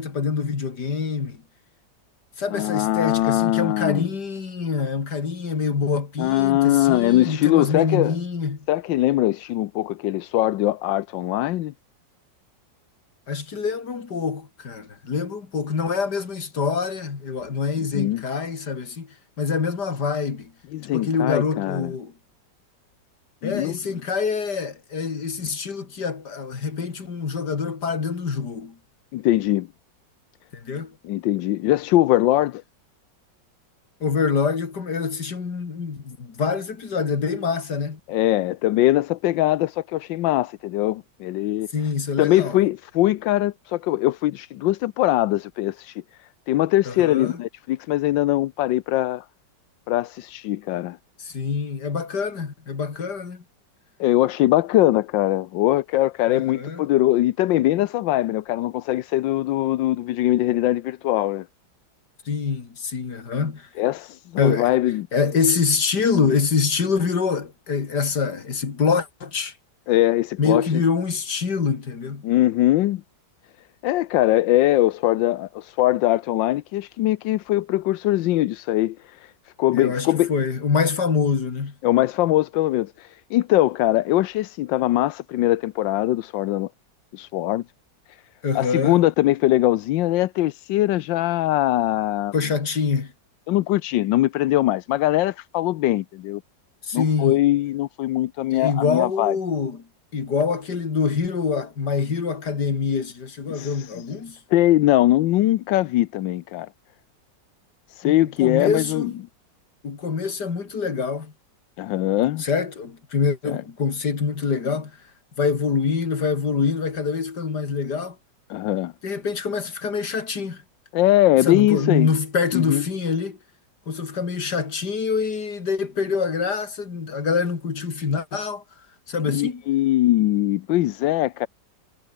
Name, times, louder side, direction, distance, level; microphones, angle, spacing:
voice 1, 0.0-1.4 2.4-8.6 13.3-20.5 20.9-22.1 23.4-28.8 30.5-30.9 34.0-38.0 41.7-42.6 46.9-47.4 51.2-53.4 56.3-56.8 62.3-63.7 64.4-64.7 65.1-69.5 70.4-72.2 79.7-81.8 88.4-89.0 92.3-93.1 96.8-97.4 98.5-99.8 100.1-104.4 108.0-109.2 109.8-111.3 112.4-114.9 115.4-118.2 119.0-120.6 121.4-123.4 123.9-128.6 129.1-129.6, left 5 dB, 65° left, 3.1 m, -25 dB
voice 2, 2.5-4.1 6.2-8.1 8.7-11.7 17.9-18.2 20.7-21.9 23.4-23.8 29.1-29.7 31.0-32.6 38.1-41.7 42.2-49.2 49.9-51.0 54.0-61.5 63.8-65.1 69.9-70.8 72.2-73.0 73.8-79.3 79.6-80.3 81.8-86.7 87.1-87.6 88.1-88.2 88.5-92.3 93.5-96.4 96.9-99.4 103.5-104.0 104.5-106.7 107.9-109.1 111.8-112.4 113.5-113.6 118.5-118.9 120.9-122.1 122.5-122.8 129.3-131.5, left 15 dB, 90° left, 1.4 m, -21 dB
omnidirectional pair, 1.9 m